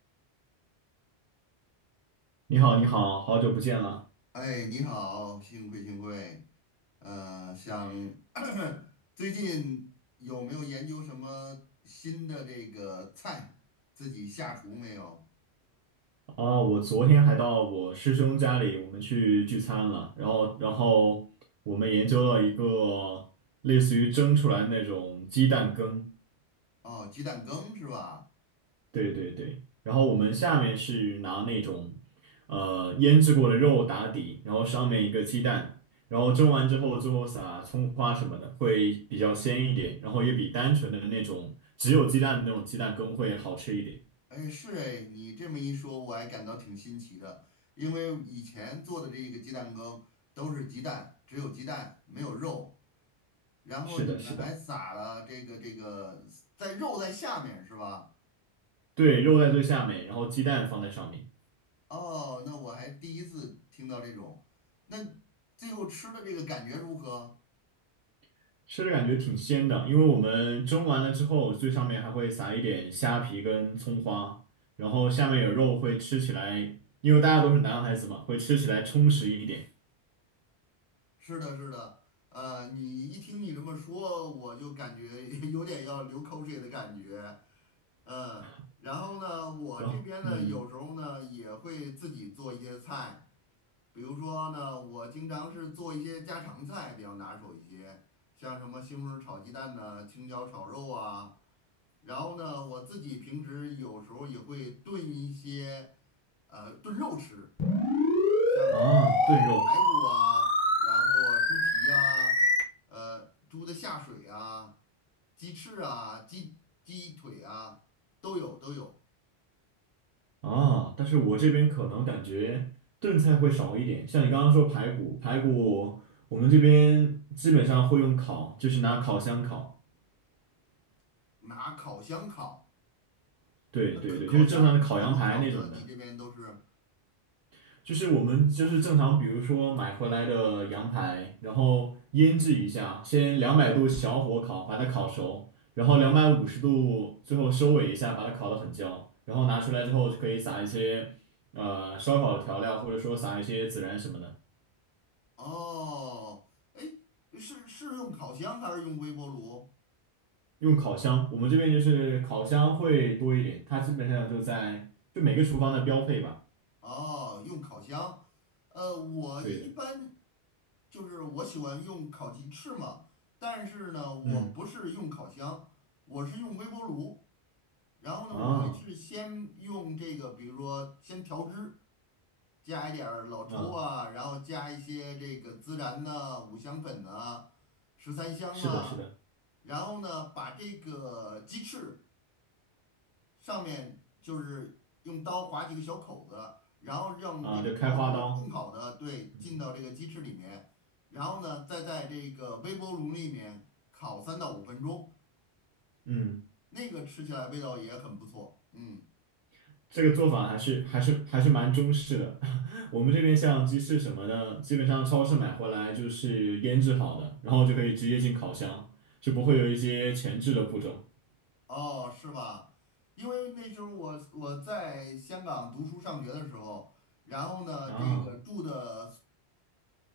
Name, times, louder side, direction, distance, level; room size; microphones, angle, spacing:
voice 1, 2.5-4.0 16.4-21.3 21.7-23.3 23.6-26.1 28.9-32.0 32.2-35.8 36.1-44.0 53.9-54.5 59.0-61.2 68.7-74.4 74.8-79.6 89.8-90.6 108.7-109.7 120.4-122.7 123.0-126.0 126.3-129.7 133.7-135.8 137.6-145.5 145.8-151.1 151.5-154.3 160.6-164.9 165.2-166.4 169.4-169.6 174.2-174.5 178.3-178.8 183.5-183.7 188.5-189.1 197.4-198.4 206.1-206.4 209.9-218.8 219.2-221.0 227.9-228.3, right 6 dB, 65° right, 0.7 m, -26 dB
voice 2, 4.3-6.5 7.0-8.9 9.2-9.9 10.2-13.5 14.0-15.3 26.8-28.2 44.3-47.5 47.8-50.0 50.4-52.7 53.6-58.1 61.9-64.4 64.9-65.2 65.6-67.4 81.2-82.0 82.3-87.4 88.1-88.5 88.8-93.3 93.9-98.0 98.4-101.4 102.0-105.9 106.5-107.5 108.5-110.5 110.8-112.4 112.9-114.8 115.4-116.6 116.9-117.8 118.2-119.0 131.4-132.6 133.9-136.6 155.4-156.4 156.7-157.0 157.3-159.7 166.8-168.2 168.7-170.1 170.9-173.0 173.4-175.7 176.1-177.2 178.0-181.7 182.6-187.5 188.0-189.0 189.6-192.0 193.4-194.0 194.2-194.8 195.0-200.7 201.1-203.6 203.9-205.1 206.7-209.1 221.7-222.7 223.2-226.9 227.2-229.2, left 3 dB, 85° left, 1.3 m, -39 dB
sound 1, 107.6-112.6, left 2 dB, 45° left, 0.4 m, -25 dB
3.3 x 2.2 x 2.3 m
omnidirectional pair, 1.1 m